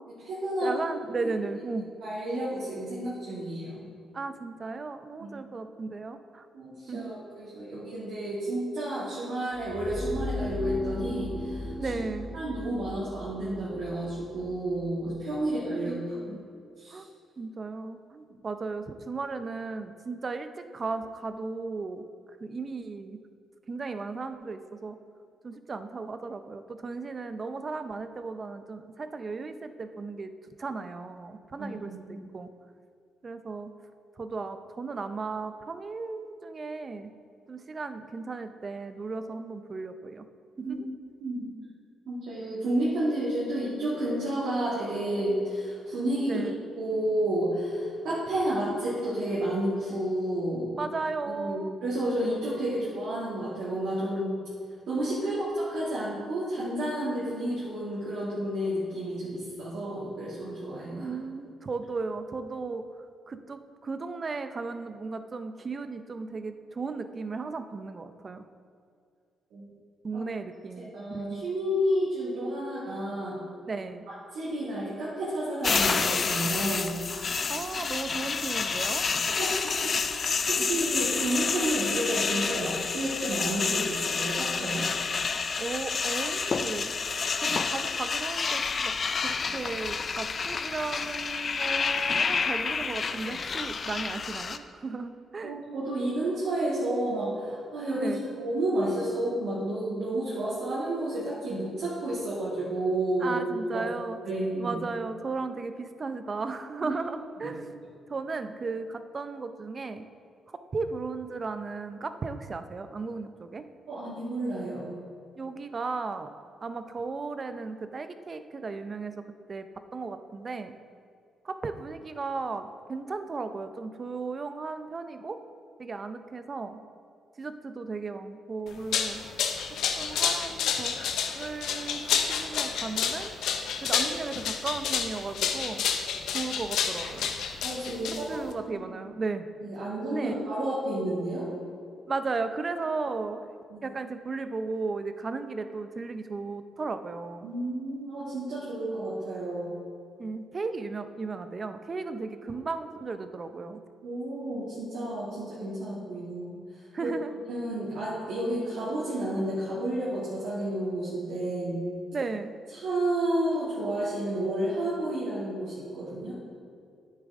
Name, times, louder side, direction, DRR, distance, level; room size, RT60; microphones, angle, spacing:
voice 1, 0.1-0.8 1.2-1.3 2.0-3.8 5.2-5.4 6.5-11.9 12.3-16.3 16.8-17.1 31.6-32.2 40.6-40.7 41.2-41.5 42.1-46.5 46.8-50.7 51.3-54.4 54.9-61.1 69.5-69.7 70.1-70.2 70.8-73.4 74.1-77.0 79.2-84.8 95.4-103.4 103.7-103.9 104.2-104.8 106.8-107.0 107.4-107.6 113.9-114.9 137.6-138.5 138.8-138.9 139.6-141.5 143.7-143.8 147.4-149.7 154.0-161.9 162.7-166.4, right 1 dB, 75° right, -9 dB, 2.3 m, -31 dB
voice 2, 0.6-1.9 4.1-6.5 6.9-7.1 11.8-12.3 15.4-15.5 15.8-16.4 16.9-17.1 17.4-22.0 22.4-23.2 23.7-25.0 25.4-30.3 30.6-32.5 33.2-33.7 34.2-37.1 37.5-40.2 40.6-40.9 46.3-46.6 50.7-51.7 52.7-52.8 55.2-55.5 60.9-68.4 70.0-71.4 73.7-74.0 77.1-79.1 80.6-80.8 85.6-86.9 87.4-88.9 89.2-95.6 98.0-98.2 103.2-104.2 104.5-107.8 108.1-110.1 110.5-113.7 115.4-116.3 116.6-119.1 119.5-119.7 119.9-120.7 121.4-125.4 125.8-126.8 127.4-129.2 130.0-131.0 131.3-132.0 132.3-133.3 133.8-135.8 136.3-137.4 138.0-139.4 140.1-140.4 142.1-143.6 143.8-147.5 150.2-153.8 156.9-157.3 162.1-162.5, right 4 dB, 40° right, 9 dB, 0.6 m, -35 dB
sound 1, 9.5-15.4, left 1 dB, 15° left, 2.0 m, -37 dB
Shaving cream can release, 75.6-94.6, left 5 dB, 45° left, 0.4 m, -29 dB
sound 2, 128.7-138.5, left 7 dB, 80° left, 0.7 m, -29 dB
9.5 x 7.5 x 3.7 m, 2.3 s
cardioid pair, 80°, 0 cm